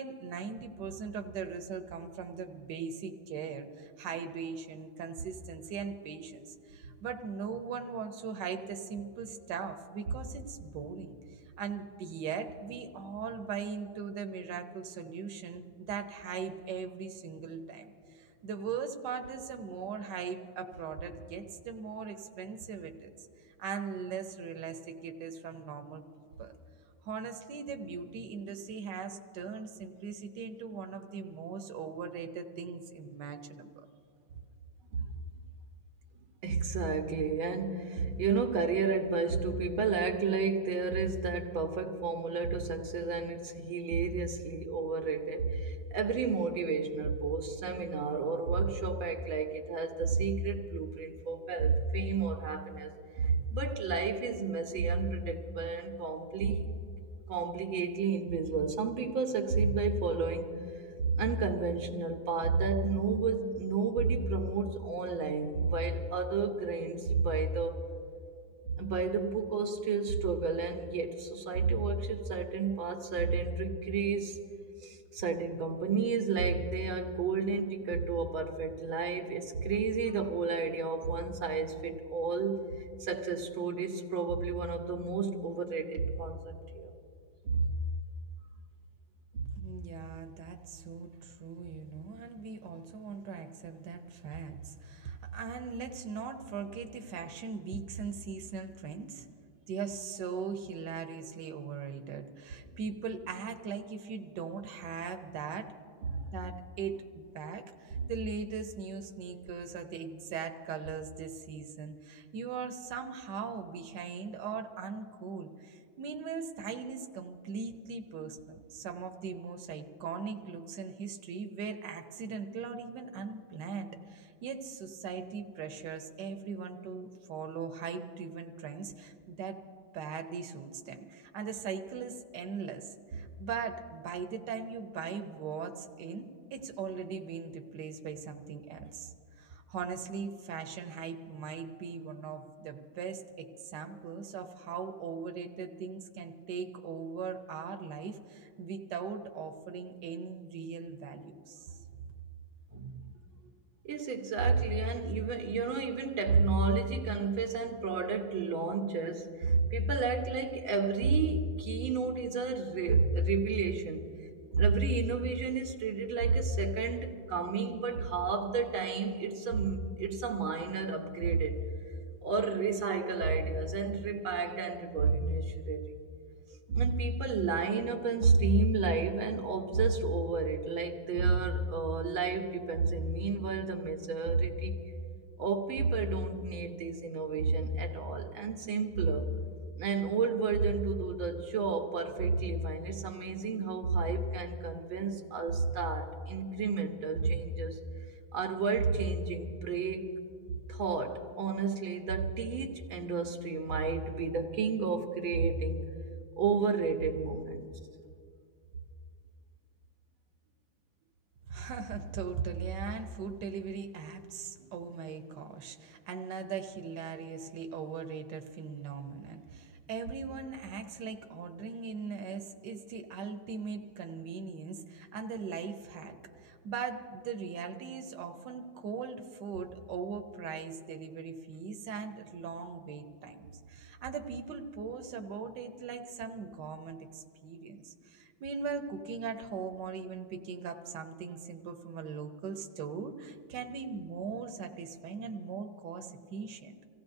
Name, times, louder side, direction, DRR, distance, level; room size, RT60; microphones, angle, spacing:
voice 1, 0.0-23.1 23.4-26.5 27.0-33.7 89.5-99.3 99.7-105.7 106.3-139.1 139.4-151.8 211.5-246.9, right 6 dB, 65° right, 5 dB, 1.3 m, -40 dB
voice 2, 36.4-56.7 57.3-60.5 61.0-67.8 68.8-74.4 74.8-82.6 83.0-86.9 87.5-87.7 106.1-106.3 152.7-153.1 153.9-164.1 164.5-171.6 172.2-175.9 176.7-184.7 185.4-189.3 189.8-197.8 198.3-200.2 200.7-205.8 206.4-207.7, right 4 dB, 90° right, 4 dB, 1.9 m, -31 dB
26.0 x 16.0 x 2.6 m, 2.3 s
omnidirectional pair, 2.2 m